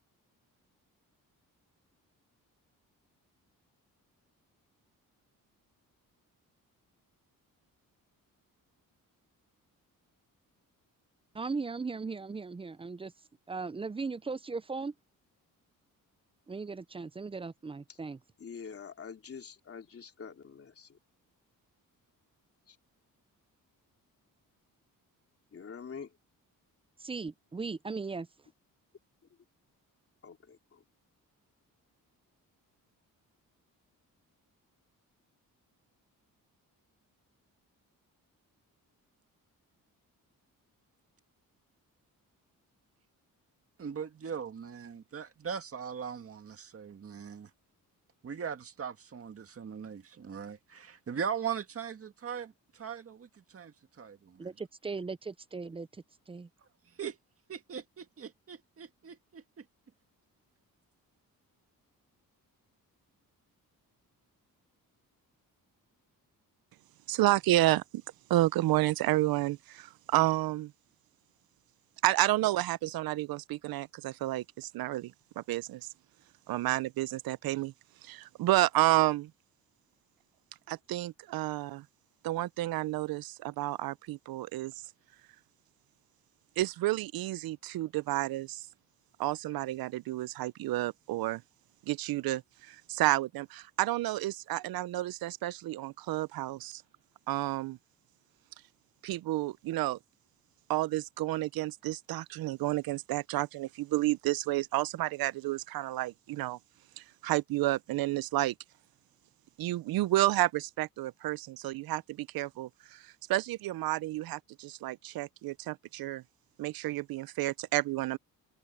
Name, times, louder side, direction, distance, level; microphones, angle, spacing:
voice 1, 11.3-13.1 13.5-14.9 16.5-18.2 27.0-28.3 54.4-56.5, right 4 dB, 15° right, 0.4 m, -38 dB
voice 2, 18.4-21.0 22.7-22.8 25.5-26.2 30.2-30.8, left 6 dB, 40° left, 3.3 m, -46 dB
voice 3, 43.8-47.5 48.2-54.5 56.9-57.2 57.5-59.6, right 7 dB, 40° right, 1.9 m, -40 dB
voice 4, 67.1-68.0 68.3-70.7 72.0-75.9 76.5-77.7 78.0-79.3 80.7-81.8 82.2-84.7 86.6-88.7 89.2-91.4 91.9-96.8 97.3-97.8 99.0-100.0 100.7-106.6 107.0-108.5 109.6-116.2 116.6-118.2, right 16 dB, 85° right, 0.6 m, -30 dB
cardioid pair, 120°, 35 cm